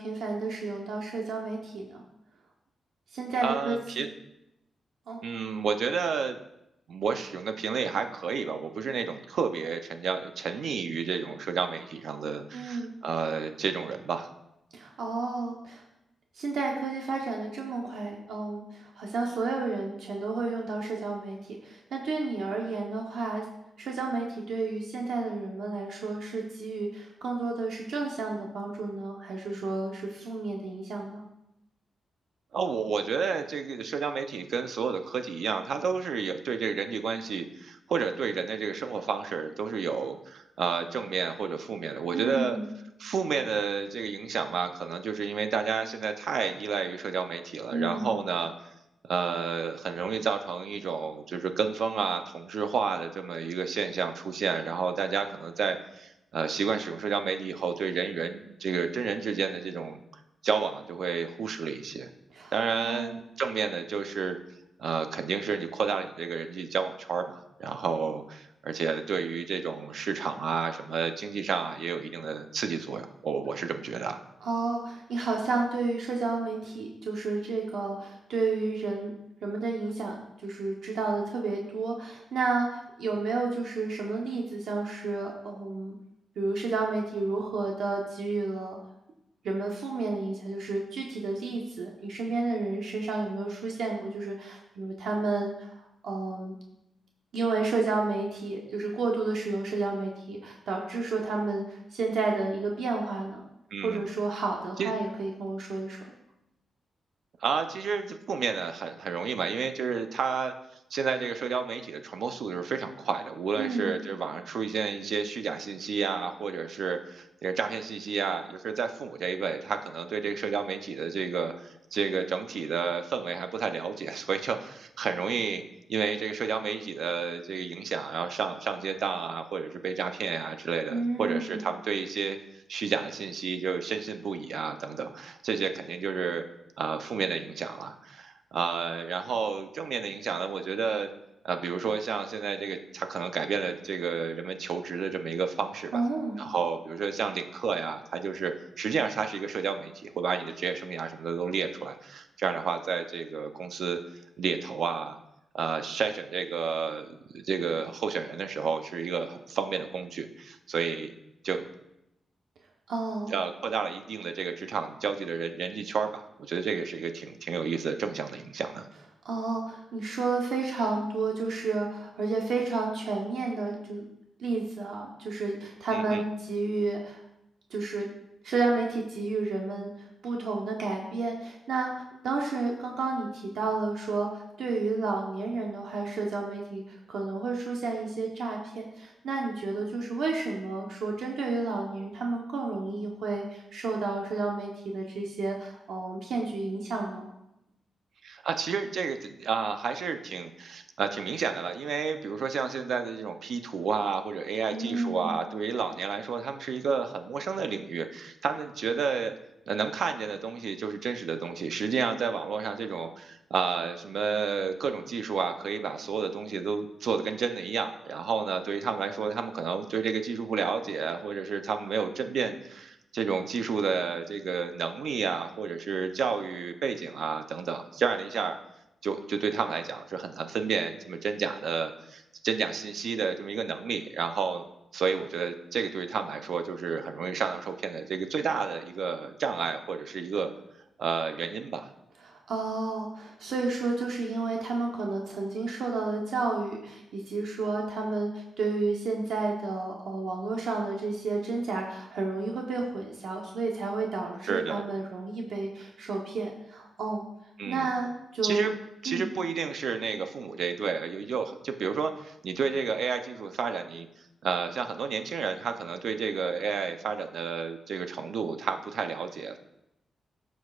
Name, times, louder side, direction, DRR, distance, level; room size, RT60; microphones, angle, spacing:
voice 1, 0.0-2.0 3.1-4.1 5.1-5.2 12.5-12.9 14.7-15.8 16.3-23.4 23.8-31.2 42.1-42.7 47.7-48.1 62.3-62.5 62.8-63.2 74.4-79.1 79.4-85.9 86.4-88.8 89.4-96.5 97.3-103.4 103.8-106.0 113.6-113.9 130.9-131.6 145.9-146.4 162.9-163.3 169.2-174.0 174.4-177.2 177.7-178.1 178.4-179.9 180.2-197.3 204.7-205.4 242.2-257.2 257.6-258.7 259.1-259.3, right 3 dB, 90° right, 0 dB, 1.0 m, -31 dB
voice 2, 3.4-4.1 5.2-6.4 6.9-14.3 32.5-42.6 43.0-48.5 49.0-60.0 60.4-62.1 62.5-64.4 64.8-74.2 103.7-104.0 104.8-104.9 107.4-110.5 110.9-125.6 125.9-132.4 132.7-136.4 136.8-141.1 141.4-146.0 146.4-154.0 154.4-155.2 155.5-161.1 161.4-161.6 163.3-168.9 175.9-176.2 198.2-209.3 209.7-228.6 229.0-234.6 234.9-240.5 241.0-241.9 254.5-254.8 257.6-257.9 258.4-258.7 259.0-264.1 264.4-269.6, right 6 dB, 65° right, 8 dB, 0.6 m, -31 dB
15.0 x 6.3 x 2.4 m, 0.87 s
wide cardioid pair, 165°, 0 cm